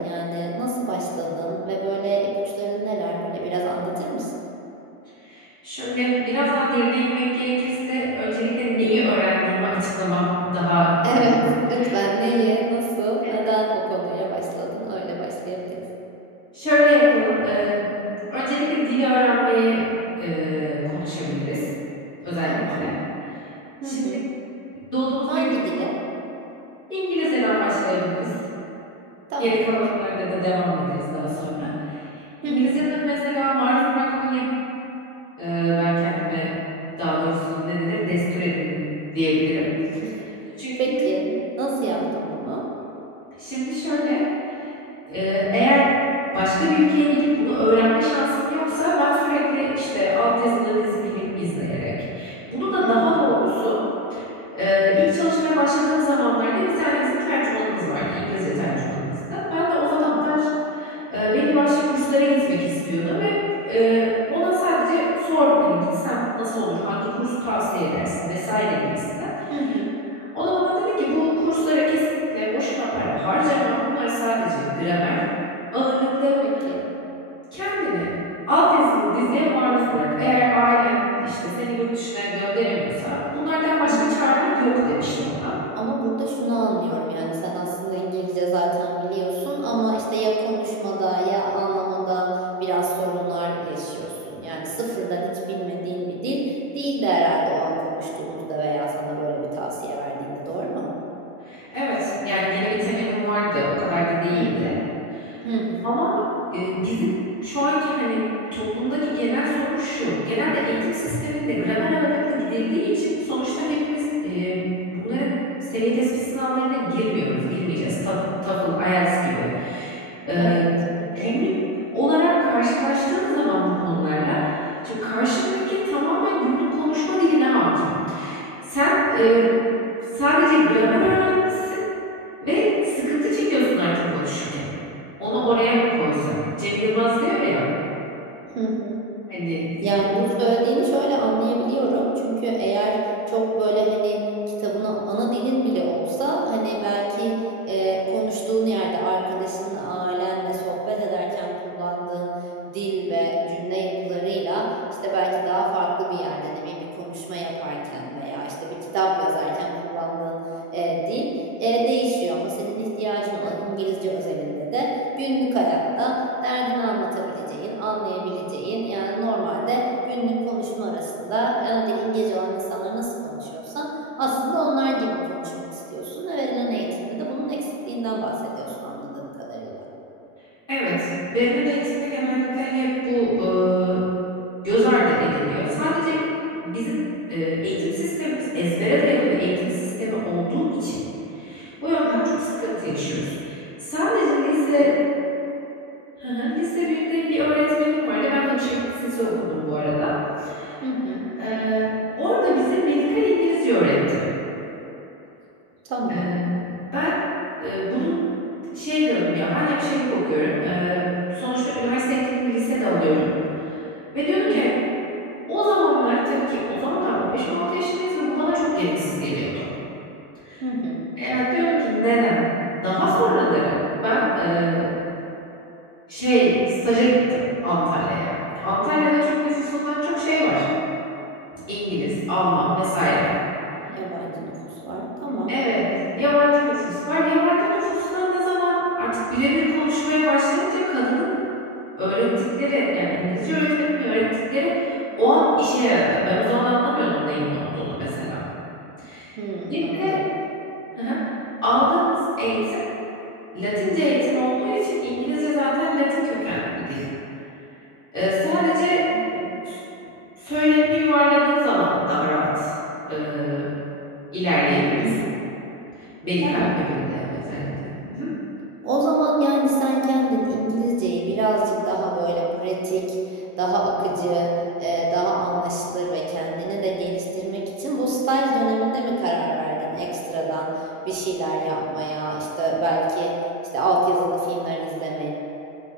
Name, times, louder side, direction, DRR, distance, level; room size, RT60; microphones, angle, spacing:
voice 1, 0.0-4.3 11.0-15.8 22.5-22.9 23.8-24.2 25.3-26.0 29.3-29.8 32.4-32.9 40.0-40.3 40.8-42.7 52.8-53.2 60.0-60.3 69.5-69.9 76.4-76.8 83.8-84.1 85.8-100.9 104.3-104.7 105.4-105.9 120.4-120.7 121.2-121.4 129.2-129.6 138.5-139.0 139.8-143.0 143.3-144.2 144.6-152.3 152.7-154.7 155.0-160.4 160.7-161.3 161.6-164.9 165.2-173.9 174.2-179.8 182.2-182.5 192.0-192.4 194.5-195.0 200.8-201.3 205.8-206.3 214.5-214.6 220.6-221.0 233.9-234.6 234.8-235.6 249.4-250.2 259.3-259.5 265.0-265.3 266.4-266.7 268.8-283.4 283.7-285.3, right 2 dB, 65° right, -2 dB, 0.6 m, -25 dB
voice 2, 5.2-11.5 11.8-11.9 16.5-17.9 18.3-19.8 20.2-21.6 22.2-22.9 23.3-23.4 23.8-24.1 24.7-25.6 26.9-28.3 29.4-32.0 32.4-34.5 35.4-36.5 36.8-38.8 39.1-39.7 40.6-41.0 41.8-42.0 43.4-44.2 44.6-44.7 45.1-45.9 46.3-53.8 54.1-60.4 60.7-63.4 63.6-69.5 70.3-75.2 75.7-76.7 77.5-78.1 78.5-85.6 101.4-104.7 105.2-105.4 105.8-106.2 106.5-107.2 107.4-114.6 114.9-115.4 115.7-120.7 121.1-121.5 121.9-129.4 130.1-131.9 132.4-134.7 135.2-137.7 139.3-140.0 180.7-184.0 184.6-186.2 186.6-191.0 191.3-194.9 196.2-200.8 201.4-201.9 202.2-204.2 206.1-207.2 207.6-208.2 208.7-213.3 213.6-213.8 214.1-214.7 215.5-219.7 220.4-220.6 221.2-224.9 226.1-226.6 226.8-230.6 231.7-233.3 235.5-235.8 236.1-241.3 242.0-248.4 249.0-249.3 249.7-250.2 250.9-251.2 251.6-252.8 253.5-257.1 258.1-259.0 259.6-259.8 260.4-262.7 263.1-263.7 264.3-265.1 266.2-268.3, equal, 10° left, -15 dB, 0.6 m, -22 dB
2.4 x 2.4 x 4.0 m, 2.9 s
supercardioid pair, 165°, 45 cm